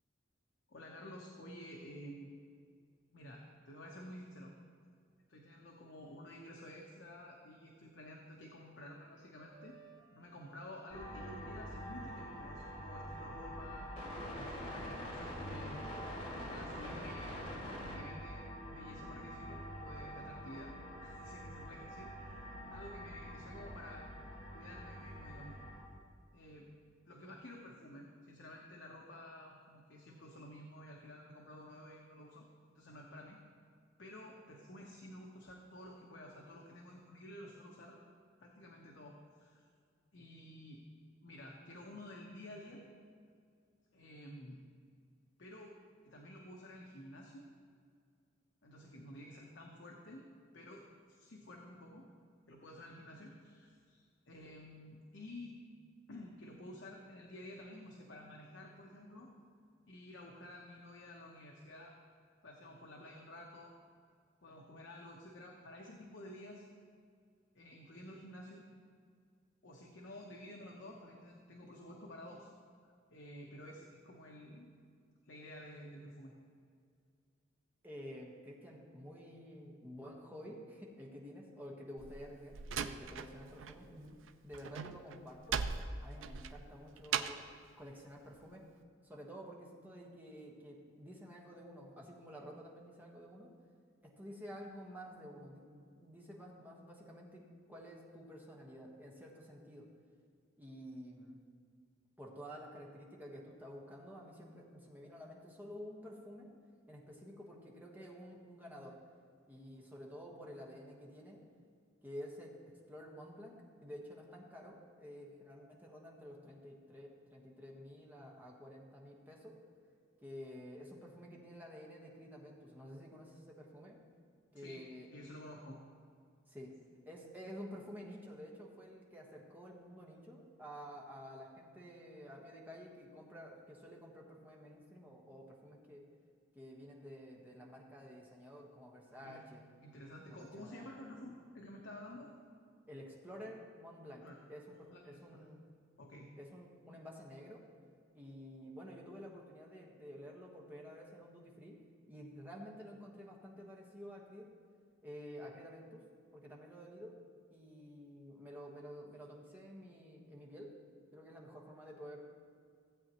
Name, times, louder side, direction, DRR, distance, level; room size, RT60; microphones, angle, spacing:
voice 1, 0.7-2.3 3.1-4.5 5.3-9.8 10.1-13.9 14.4-15.8 16.5-17.4 17.8-20.7 21.0-24.1 24.5-25.5 26.3-26.7 27.1-32.5 32.7-33.4 34.0-38.0 38.4-39.7 40.1-40.8 41.2-42.8 43.9-44.6 45.4-45.8 46.0-47.5 48.6-50.3 50.5-52.1 52.5-55.6 56.1-59.3 59.9-61.9 62.4-63.7 64.4-66.6 67.5-68.7 69.6-72.5 73.1-74.7 75.2-76.3 124.5-124.8 125.1-125.8 139.2-139.4 139.8-142.3 144.2-144.4 144.7-145.0 145.3-145.5 146.0-146.3, left 1 dB, 65° left, -1 dB, 1.0 m, -52 dB
sound 1, 9.4-14.5 14.9-15.0 15.5-17.1, right 1 dB, 50° right, 1.6 m, -61 dB
sound 2, 10.9-25.8, equal, 35° left, 3.0 m, -45 dB
voice 2, 77.8-84.2 84.4-85.6 86.0-87.4 87.8-88.6 89.0-93.5 94.0-99.9 100.6-101.4 102.2-106.5 106.9-109.0 109.5-111.4 112.0-112.5 112.9-113.6 113.8-119.5 120.2-124.0 124.5-125.1 126.5-126.7 127.0-136.0 136.5-139.7 140.3-140.9 142.9-144.2 144.5-145.6 146.4-147.6 148.1-151.7 152.1-154.5 155.0-156.0 156.3-157.1 157.5-160.7 161.1-162.3, equal, 10° right, -2 dB, 1.4 m, -51 dB
Slam, 82.0-83.8 84.0-87.5, right 6 dB, 80° right, 0.5 m, -39 dB
15.5 x 8.5 x 3.0 m, 2.2 s
head